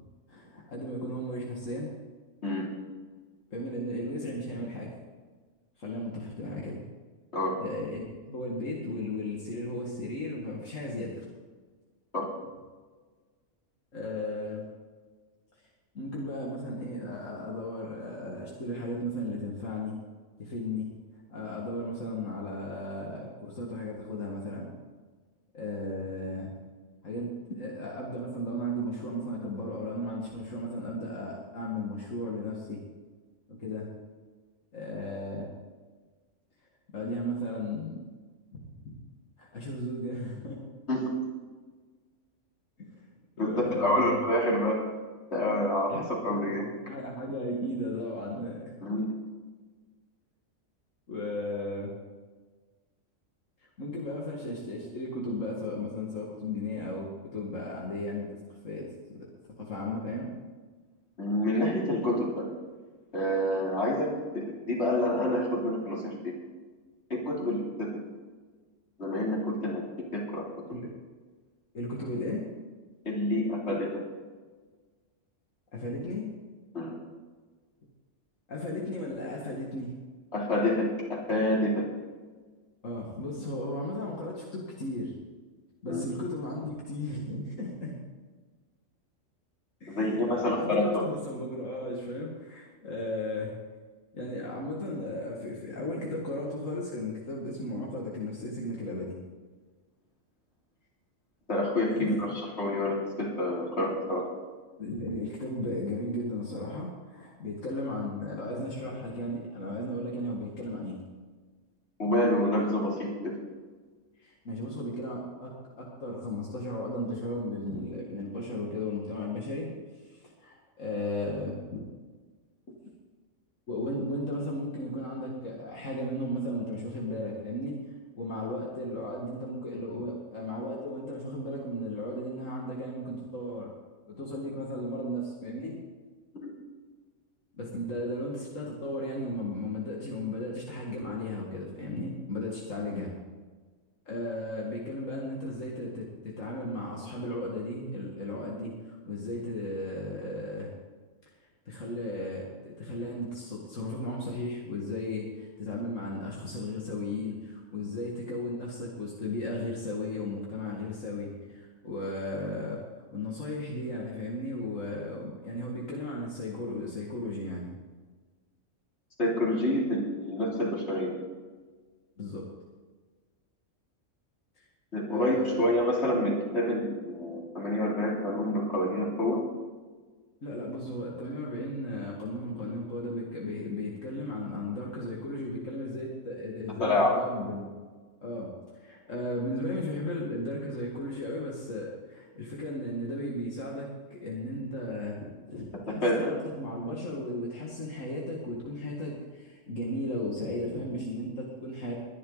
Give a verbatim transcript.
قد ما يكون هو مريح نفسيا. فاهم ان الوسع مش هيعمل حاجه. خلينا متفقين على كده. اه. آه، هو البيت وال- والسرير هو السرير، فمفيش حاجه زياده. صح. آه، ممكن بقى مثلا ايه، آه، ادور، آه، اشتري الحاجات مثلا اللي تنفعني تفيدني. آه، ادور مثلا على كورسات وحاجات اخدها مثلا. آه، حاجات. آه، ابدا مثلا لو انا عندي مشروع مثلا اكبره، او لو انا ما عنديش مشروع مثلا ابدا اعمل مشروع لنفسي وكده. آه، بعديها مثلا اشوف زوجة. ده في الأول وفي آه، الآخر ده، ده على حسب أولوياتك. ح- حاجة أكيدة طبعا. مم. وممكن بقى مثلا أشت- أشتري كتب بقى، سواء مثلا سواء كتب دينية أو كتب بقى عادية، يعني تثقيفية، ثقافة عامة، فاهم؟ من ناحية الكتب بقى، آه عايزك ت- دي بقى اللي أنا هاخد منك نصيحتي. إيه الكتب اللي بتفيدك، بما إنك قلت إنك بتقرأ في الكلية؟ الكتب الإيه؟ اللي أفادتك. أفادتني؟ مم. أفادتني ولا أفادتني؟ أفادتك أفادتك. اه، بص، هو هو عامة أنا ما قرأتش كتب كتير، بس مم. الكتب عندي كتير. زي إيه مثلا عندي قرأته؟ كتب بس ما بقرأهاش، فاهم؟ آه يعني عامة، آه، في, في أول كتاب قرأته خالص كان كتاب اسمه عقدك النفسية سجنك الأبدي. ده أخويا الكبير رشحولي وأنا كسلت أقرأ بصراحة. ال- ال- الكتاب جميل جدا الصراحة. بيتكلم عن، لو عايزني اشرح لك يعني، لو عايزني اقول لك يعني هو بيتكلم عن ايه. وماله، نبذة بسيطة كده. ماشي، بص، هو بيتكلم عن أك اكتر خمستاشر عقدة انتشارا بين ال... بين البشر وكده والمجتمع البشري. آه و... وإن- وانت مثلا ممكن يكون عندك حاجة منهم مثلا وانت مش واخد بالك، فاهمني؟ ومع الوقت العقد دي انت ممكن لو- مع الوقت وانت مش واخد بالك من العقدة دي انها عندك، يعني ممكن تتطور وتوصل بيك مثلا لمرض نفسي، فاهمني؟ بس انت ده لو انت سبتها تتطور يعني، وما ما بداتش وما بداتش تحجم عليها وكده، فاهمني؟ ما بداتش تعالجها. آه بيتكلم بقى ان انت ازاي ت- ت- تتعامل مع اصحاب العقده دي، ال- العقد دي، وازاي ت- تخلي تخليها ان تص- تصرفك معاهم صحيح، وازاي تتعامل مع الاشخاص الغير سويين، وازاي تكون نفسك وسط بيئه غير سويه ومجتمع غير سوي، و... والنصايح دي يعني، فاهمني؟ ويعني هو بيتكلم عن السيكولو... السيكولوجي يعني. سيكولوجية النفس البشرية. بالظبط. قريب آه شوية مثلا من كتاب ال ثمانية وأربعين قانون من قوانين القوة. لا لا، بص، هو تمانية وأربعين قانون من قوانين القوة ده بيك بي بيتكلم عن عن دارك سايكولوجي، وبيتكلم ازاي ت- ازاي تتلاعب. تتلاعب بال اه آه، بالنسبة لي مش بحب ال- الدارك سايكولوجي قوي، بس آه، الفكرة ان ان ده بي بيساعدك ان انت تحسن تتفادى. علاقتك مع البشر، و- وتحسن حياتك، وتكون حياتك جميلة وسعيدة، فاهم؟ مش ان انت تكون حياتك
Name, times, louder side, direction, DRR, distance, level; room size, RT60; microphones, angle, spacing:
voice 1, 0.3-1.9 3.5-4.9 5.8-6.8 7.6-11.2 13.9-14.6 15.9-20.0 20.4-20.9 21.3-24.7 25.5-26.5 27.0-32.8 33.5-33.9 34.7-35.5 36.9-38.1 38.5-38.9 39.4-40.6 42.8-43.1 43.4-44.2 45.9-46.0 46.3-48.7 51.1-51.9 53.8-59.3 59.6-60.3 70.7-70.9 71.7-72.5 75.7-76.3 78.5-80.0 82.8-85.2 85.8-87.9 89.8-93.5 94.1-99.2 101.9-102.3 104.8-111.0 114.2-119.7 120.0-121.8 123.7-127.8 128.1-133.8 134.1-135.8 137.6-143.1 144.1-150.7 151.7-162.8 163.1-167.7 172.2-172.5 174.6-174.7 175.1-175.7 180.4-187.7 188.2-202.0, left 1 dB, 80° left, -3 dB, 2.4 m, -35 dB
voice 2, 43.8-44.9 45.3-46.6 48.8-49.1 61.2-62.5 63.1-66.3 67.1-68.0 69.0-69.9 70.1-70.5 73.1-74.0 76.7-76.9 80.3-81.8 85.9-86.0 89.9-91.0 101.5-104.3 112.0-113.3 136.3-136.5 169.2-171.2 174.9-179.4 186.8-187.2 195.9-196.3, left 1 dB, 55° left, -3 dB, 3.6 m, -28 dB
22.0 x 10.5 x 4.0 m, 1.4 s
omnidirectional pair, 1.3 m